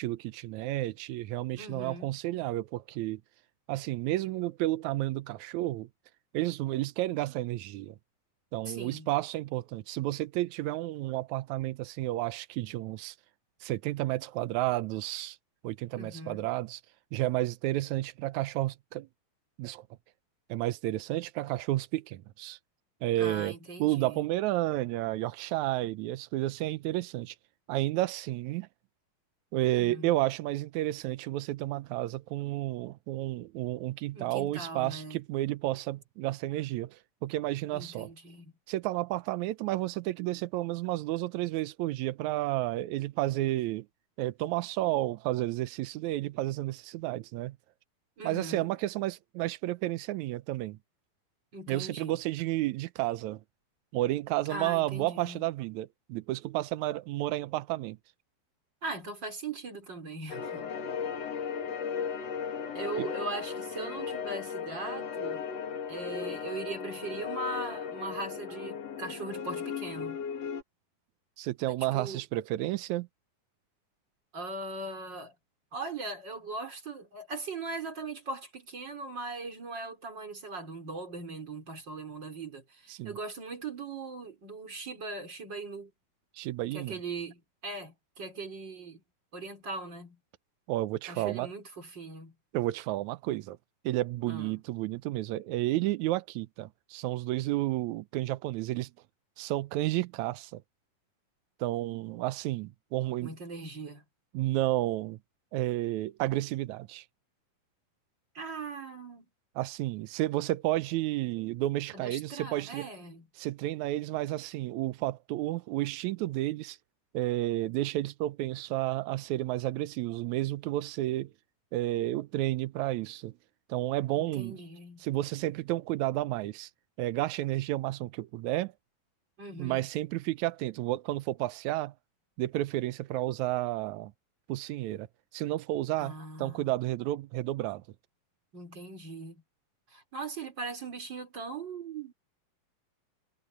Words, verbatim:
pelo kitnet, realmente não é Uhum. aconselhável, porque, assim, mesmo pelo tamanho do cachorro, eles, eles querem gastar energia. Então, o Sim. espaço é importante. Se você ter- tiver um, um apartamento, assim, eu acho que de uns setenta metros quadrados, oitenta metros Uhum. quadrados, já é mais interessante para cachorros. ca- Desculpa. É mais interessante para cachorros pequenos. Ah, É, o da entendi. Pomerânia, Yorkshire, essas coisas assim é interessante. Ainda assim, é, eu Uhum. acho mais interessante você ter uma casa com, com um, um Um quintal ou quintal, espaço que né? ele possa gastar energia. Porque imagina só, Entendi. você está no apartamento, mas você tem que descer pelo menos umas duas ou três vezes por dia para ele fazer, é, tomar sol, fazer o exercício dele, fazer as necessidades, né? Mas assim, é uma Uhum. questão mais, mais de preferência minha também. Eu sempre Entendi. gostei de, de casa. Morei em casa Ah, uma boa parte entendi. da vida, depois que eu passei a mar- morar em apartamento. Ah, então faz sentido também. Eu, eu acho que se eu não tivesse gato, é, eu iria preferir uma, uma raça de cachorro de porte pequeno. Você tem É alguma raça de tipo, preferência? ah, olha, eu gosto. Assim, não é exatamente porte pequeno, mas não é o tamanho, sei lá, de um Doberman, de um pastor alemão da vida. Eu Sim. gosto muito do, do Shiba, Shiba Inu, Shiba que é Inu? aquele. É, que é aquele oriental, né? Ó, eu vou te Acho falar ele uma, muito fofinho. eu vou te falar uma coisa. Ele é Ah, bonito, bonito mesmo. É é ele e o Akita. São os dois o, cães japoneses. Eles são cães de caça. Então, assim, como- muita energia. não é, agressividade. Ah, Assim, se você pode domesticar eles, você adestrar, pode tre- é. você treina eles, mas assim, o fator, o instinto deles é, deixa eles propensos a, a serem mais agressivos, mesmo que você é, o treine para isso. Então é bom Entendi. se você sempre ter um cuidado a mais. É, gaste energia o máximo que eu puder, mas Uhum. sempre fique atento. Vo- Quando for passear, dê preferência para usar focinheira. Se não for usar, então Ah, cuidado redro- redobrado. entendi. Nossa, ele parece um bichinho tão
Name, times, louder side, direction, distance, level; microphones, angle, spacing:
voice 1, 0.0-3.2 3.7-5.9 6.3-7.9 8.5-13.1 13.6-15.4 15.6-16.8 17.1-19.1 19.6-19.9 20.5-22.6 23.0-23.5 23.8-27.3 27.7-28.7 29.5-38.1 38.7-43.8 44.2-47.6 48.2-50.8 51.7-53.4 53.9-58.0 71.4-73.1 82.9-83.2 86.3-87.0 90.7-91.5 92.5-93.6 93.8-98.9 99.4-100.6 101.6-103.3 104.3-105.2 105.5-107.0 109.6-112.9 113.4-116.8 117.1-121.3 121.7-123.3 123.7-124.6 125.0-126.7 127.0-128.7 129.6-131.9 132.4-134.1 134.5-135.1 135.3-137.8, right 16 dB, 90° right, 1.6 m, -31 dB
voice 2, 1.6-2.2 8.6-9.1 16.0-16.5 23.2-24.2 29.7-30.1 34.1-35.2 37.7-38.5 48.2-48.8 51.5-52.1 54.5-55.5 58.8-60.7 62.7-65.4 65.9-70.2 71.7-72.2 74.3-75.3 75.7-85.9 86.7-89.0 89.3-90.2 91.1-92.3 94.3-94.6 103.2-104.0 108.3-109.3 111.9-113.3 124.1-125.0 129.4-129.9 136.0-136.7 138.5-139.4 139.9-142.1, right 3 dB, 30° right, 5.0 m, -40 dB
horror music for space film its like Alien by kris klavenes, 60.3-70.6, left 6 dB, 50° left, 2.5 m, -36 dB
omnidirectional pair, 4.2 m